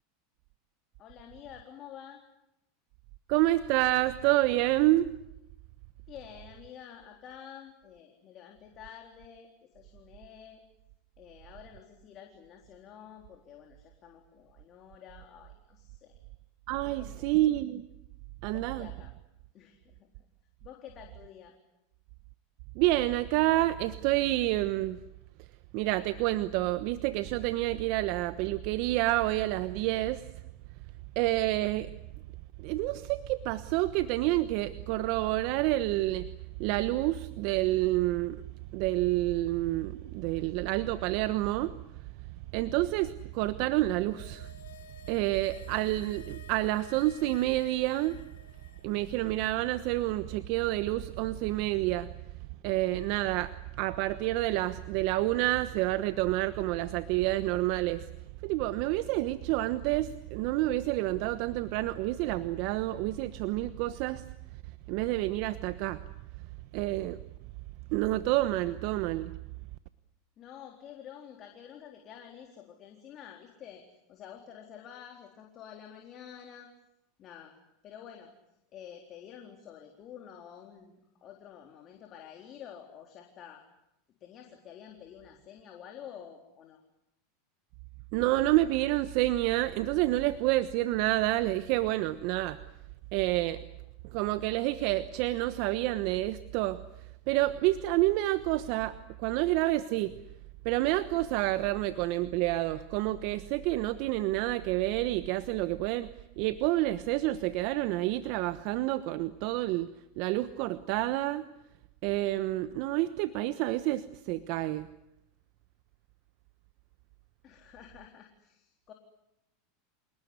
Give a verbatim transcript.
Hola amiga, ¿cómo va? ¿Cómo estás? ¿Todo bien? Bien, amiga, acá eh, me levanté tarde, desayuné, eh, ahora no sé si ir al gimnasio o no, porque bueno, ya estamos como en hora, ay, no sé, Ay, estoy sí. Anda. cardíaca. ¿Vos qué tal tu día? Bien, acá estoy. mm, Mira, te cuento. Viste que yo tenía que ir a la peluquería hoy a las diez. Eh, no sé qué pasó, que tenían que corroborar el, la luz del, del, del Alto Palermo. Entonces cortaron la luz. Eh, al- a las once y media y me dijeron, mira, van a hacer un chequeo de luz once y media. Eh, nada, a partir de las de la una se va a retomar como las actividades normales. Fue tipo, me hubieses dicho antes, no me hubiese levantado tan temprano, hubiese laburado, hubiese hecho mil cosas en vez de venir hasta acá. Eh, no, todo mal, todo mal. No, qué bronca, qué bronca que te hagan eso, porque encima, viste, o sea, vos te reservás, estás toda la mañana, nada, pero bueno, eh, ¿te dieron un sobreturno o un otro momento para ir o, o ya está? ¿Tenías, te habían pedido una seña o algo o, o no? No, no me pidieron seña, entonces no les pude decir nada. Les dije, bueno, nada. Eh, como que les dije, che, no sabían de esto. Pero, viste, a mí me da cosa, cuando es grave sí, pero me da cosa agarrarme con empleados. Como que sé que no tienen nada que ver y que hacen lo que pueden. Y pobres ellos se quedaron ahí trabajando con toda la luz cortada. Eh, no, este país a veces se cae.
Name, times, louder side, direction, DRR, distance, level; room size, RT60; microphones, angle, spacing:
voice 1, 1.0-2.2 6.1-10.6 11.2-16.2 16.8-17.3 18.5-19.1 19.5-20.1 20.6-21.5 70.4-73.8 74.1-76.7 77.2-77.5 77.8-78.3 78.7-80.9 81.2-83.6 84.2-86.8 117.4-118.9, left 9 dB, 40° left, 2 dB, 3.9 m, -49 dB
voice 2, 3.3-5.1 16.7-17.8 18.4-18.9 22.7-25.0 25.7-30.3 31.1-31.9 32.6-36.3 36.6-38.4 38.7-41.7 42.5-44.5 45.1-48.2 48.8-52.1 52.6-58.1 58.4-64.2 64.9-66.0 66.7-67.2 67.9-69.3 88.1-92.6 93.1-93.6 94.0-96.8 97.3-100.1 100.6-106.1 106.4-109.9 110.2-111.4 112.0-114.9, right 16 dB, 60° right, 12 dB, 1.1 m, -28 dB
sound 1, 43.8-49.3 49.6-49.7, left 6 dB, 75° left, 2.4 m, -53 dB
28.0 x 19.5 x 9.7 m, 0.87 s
hypercardioid pair, 100°, 0 cm